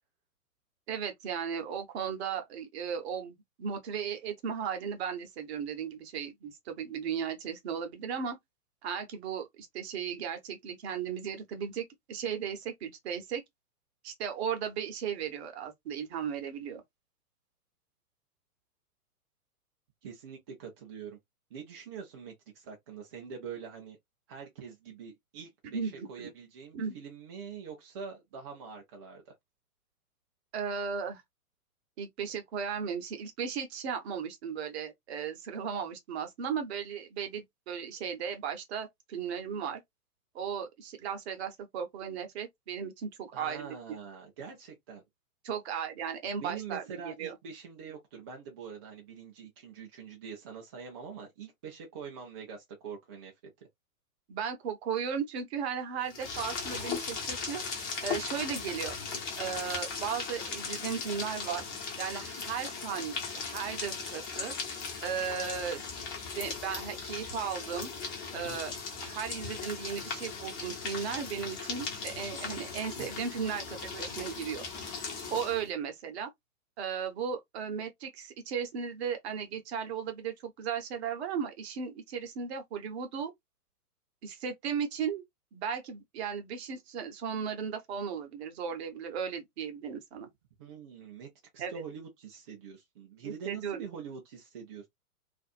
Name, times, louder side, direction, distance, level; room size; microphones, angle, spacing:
voice 1, 0.9-8.4 8.8-13.4 14.0-16.8 25.7-26.3 26.7-27.0 30.5-31.2 32.0-39.8 40.3-43.8 45.4-47.4 54.3-57.6 58.0-58.9 59.4-61.6 62.0-64.5 65.0-65.8 66.3-67.9 68.3-68.7 69.0-74.6 75.3-76.3 76.8-83.3 84.2-85.2 85.5-90.3 91.6-91.8 93.2-93.9, right 7 dB, 45° right, 0.9 m, -36 dB
voice 2, 20.0-21.2 21.5-24.0 24.3-29.3 43.3-45.0 46.4-53.3 90.6-91.3 91.5-94.9, right 6 dB, 20° right, 0.4 m, -44 dB
Retreating Earthworms, 56.0-75.7, left 5 dB, 30° left, 1.1 m, -38 dB
2.5 x 2.5 x 2.3 m
figure-of-eight pair, 115°, 45 cm